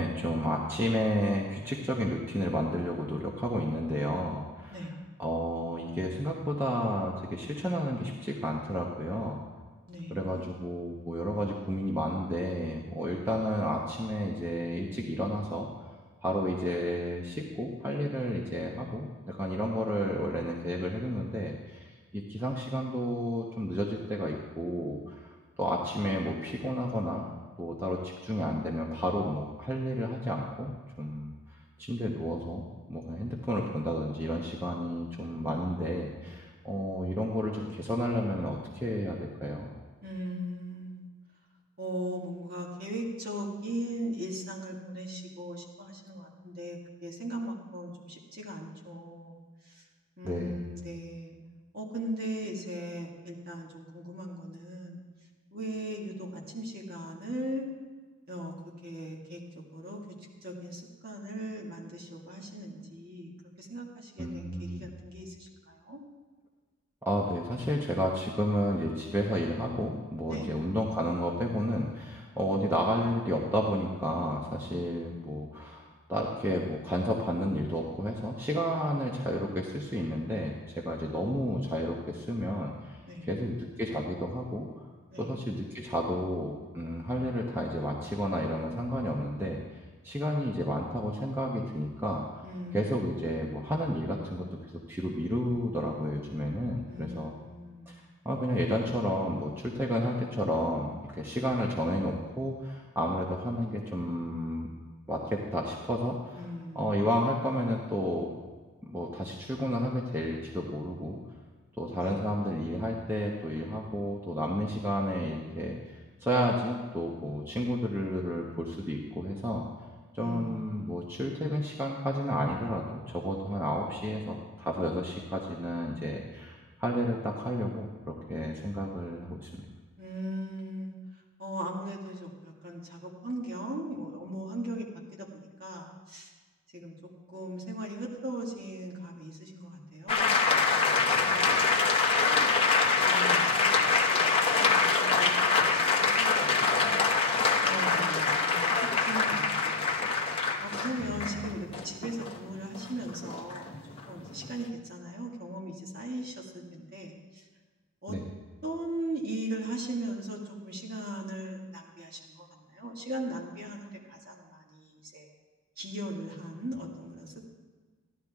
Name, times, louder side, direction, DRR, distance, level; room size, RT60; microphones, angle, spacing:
voice 1, 0.0-4.8 5.2-9.4 10.1-15.7 16.2-25.3 25.6-27.3 27.6-30.7 31.0-32.6 32.9-39.7 50.2-50.6 64.2-64.9 67.0-83.0 83.2-84.7 85.2-89.6 90.0-92.2 92.7-94.5 94.9-97.3 97.9-98.0 98.2-104.7 105.1-106.4 106.7-108.3 108.8-111.2 111.8-119.7 120.1-129.6 151.0-151.2 158.1-158.2, equal, 10° right, -1 dB, 0.9 m, -31 dB
voice 2, 9.9-10.4 40.0-41.1 41.8-49.4 49.7-49.8 50.2-51.4 51.7-55.0 55.5-57.7 58.3-58.5 58.8-59.4 59.7-60.0 60.4-63.3 63.6-66.0 70.3-70.5 83.1-83.3 85.1-85.4 92.4-93.0 96.9-98.1 106.3-107.1 111.9-112.2 120.2-121.1 130.0-130.9 131.4-134.9 135.2-136.3 136.7-136.9 137.3-142.5 143.0-143.7 144.1-147.0 147.6-149.9 150.6-153.7 154.1-157.4 158.0-158.2 158.6-165.3 165.8-167.4, right 1 dB, 45° right, -1 dB, 1.9 m, -39 dB
sound 1, 140.1-154.5, left 4 dB, 25° left, 0.8 m, -25 dB
15.0 x 11.5 x 3.5 m, 1.4 s
head